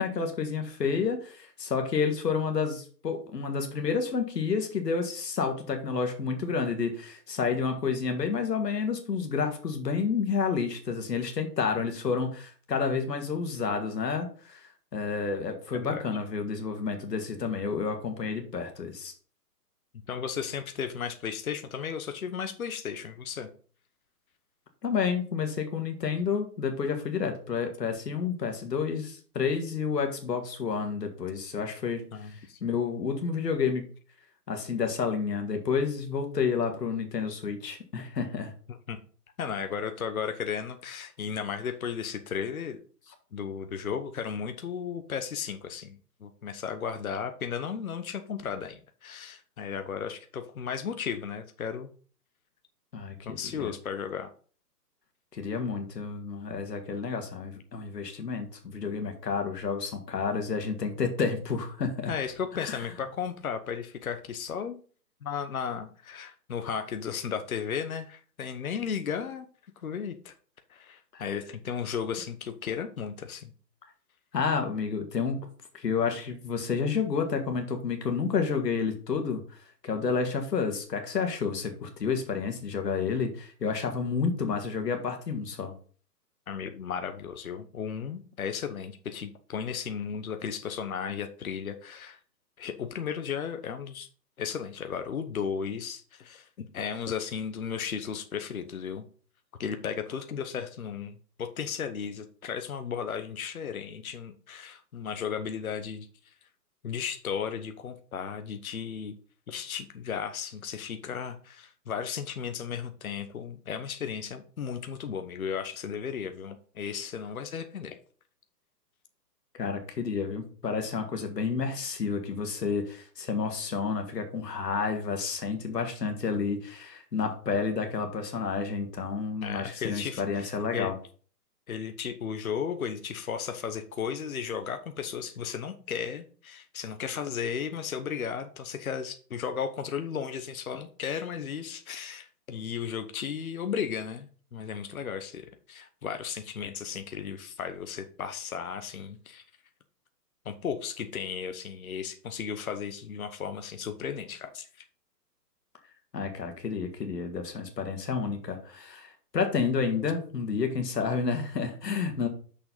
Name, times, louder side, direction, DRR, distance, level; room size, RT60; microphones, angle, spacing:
voice 1, 0.0-19.1 24.8-33.8 34.5-38.5 52.9-53.7 55.3-62.1 62.6-62.8 71.1-71.3 74.3-75.5 75.7-85.7 119.5-130.9 156.1-162.3, left 5 dB, 90° left, 5 dB, 2.1 m, -30 dB
voice 2, 20.1-23.5 32.1-32.6 38.7-39.0 39.4-42.8 43.3-51.9 53.2-54.3 62.1-64.8 65.2-69.5 69.8-70.3 70.7-73.5 86.5-92.2 92.6-94.1 94.4-99.0 99.6-106.3 106.8-109.2 109.5-118.0 129.4-130.9 131.7-149.4 150.4-154.7, left 7 dB, 60° left, 7 dB, 1.1 m, -35 dB
6.6 x 5.7 x 5.5 m, 0.42 s
hypercardioid pair, 175°, 48 cm